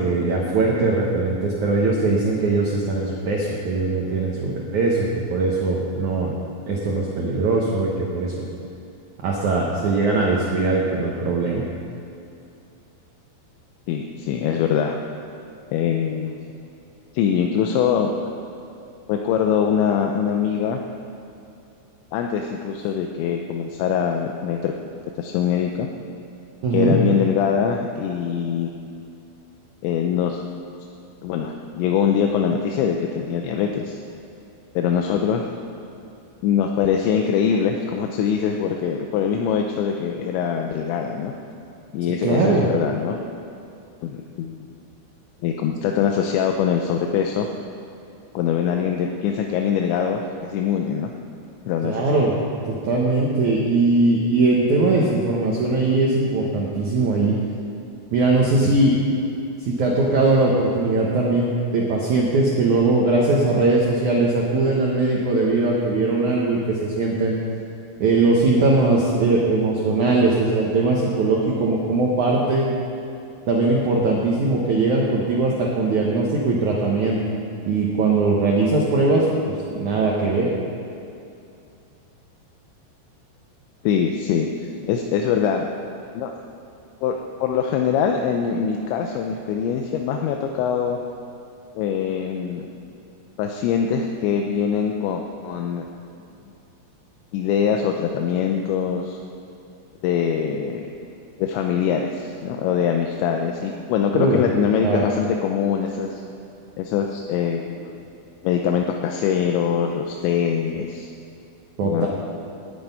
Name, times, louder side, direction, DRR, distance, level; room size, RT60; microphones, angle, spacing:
voice 1, 0.0-6.3 6.7-8.5 9.2-11.6 26.6-27.0 42.2-42.7 51.8-52.3 52.6-57.4 58.1-59.0 59.6-67.3 68.0-72.7 73.5-77.2 77.7-80.5 104.1-104.4 104.8-105.1 111.8-112.1, right 3 dB, 70° right, -3 dB, 1.8 m, -20 dB
voice 2, 13.9-15.0 15.7-16.3 17.1-18.1 19.1-20.8 22.1-24.7 25.2-25.9 26.7-28.7 29.8-30.4 31.2-34.0 34.8-35.4 36.4-41.3 41.9-43.2 44.0-44.7 45.4-47.5 48.4-51.1 51.7-52.1 83.8-85.7 86.1-86.3 87.0-91.0 91.8-92.7 93.4-95.8 97.3-99.2 100.0-100.8 101.4-106.2 106.8-108.0 108.4-111.1 111.8-112.1, left 7 dB, 85° left, 3 dB, 3.0 m, -23 dB
10.5 x 9.5 x 9.2 m, 2.7 s
omnidirectional pair, 5.2 m